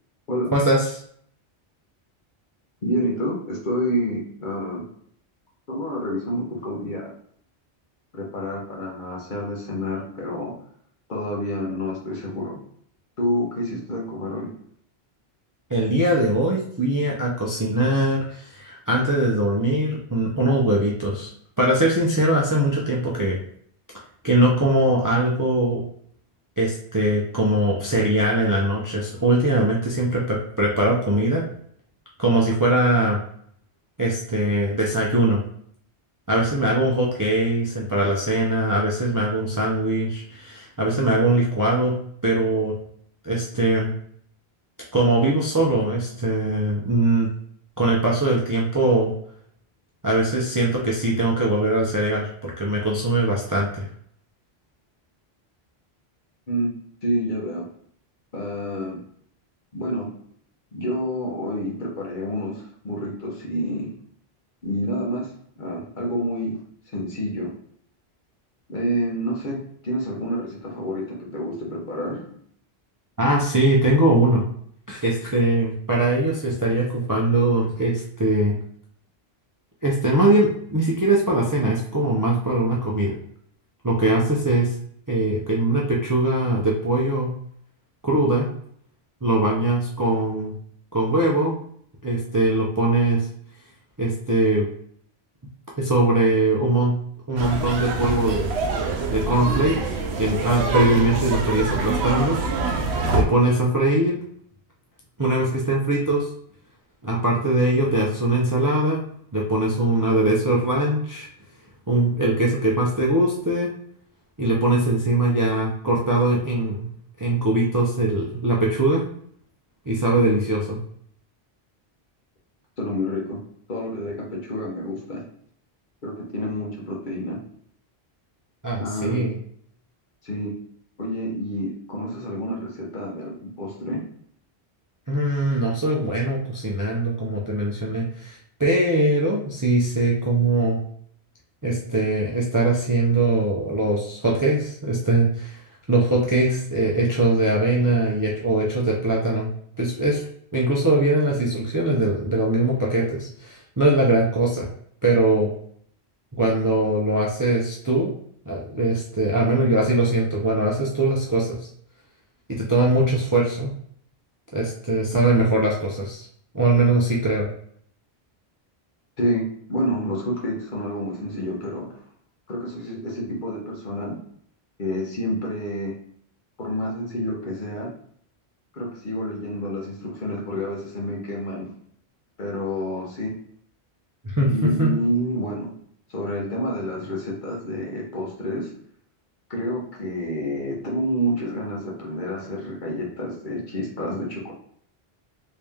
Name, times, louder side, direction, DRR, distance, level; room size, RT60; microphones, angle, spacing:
voice 1, 0.5-0.9 15.7-21.3 21.6-23.4 24.2-25.8 26.6-31.4 32.2-33.2 34.0-35.4 36.3-42.0 42.2-42.7 43.2-43.9 44.9-47.3 47.8-49.1 50.0-53.9 73.2-74.4 74.9-78.5 79.8-83.1 83.8-84.7 85.1-87.3 88.0-88.5 89.2-90.5 90.9-91.5 92.0-93.2 94.0-94.7 95.8-96.9 97.3-98.5 99.1-102.4 103.1-104.2 105.2-106.3 107.0-109.0 109.3-111.3 111.9-113.7 114.4-116.9 117.2-119.1 119.9-120.8 128.6-129.3 135.1-140.8 141.6-145.6 145.9-150.2 150.5-154.7 155.0-155.5 156.3-158.1 158.5-161.6 162.5-163.7 164.5-166.3 166.5-167.5 184.4-184.9, right 2 dB, 25° right, -3 dB, 0.4 m, -21 dB
voice 2, 2.8-4.8 5.7-7.1 8.1-10.5 11.1-12.6 13.2-14.5 20.5-20.7 56.5-56.7 57.0-57.6 58.3-59.0 59.7-60.1 60.7-63.9 64.6-65.3 65.6-66.5 66.9-67.5 68.7-72.3 122.8-123.4 123.7-125.2 126.0-127.4 128.8-129.3 130.2-130.5 131.0-134.0 169.2-169.4 169.7-171.9 172.5-174.2 174.8-175.9 176.6-177.9 178.7-181.7 182.4-183.3 184.5-185.7 186.1-188.7 189.5-194.5, equal, 50° left, -2 dB, 1.1 m, -28 dB
sound 1, 97.4-103.2, right 3 dB, 85° right, 0.9 m, -25 dB
3.2 x 2.7 x 3.5 m, 0.63 s
omnidirectional pair, 1.1 m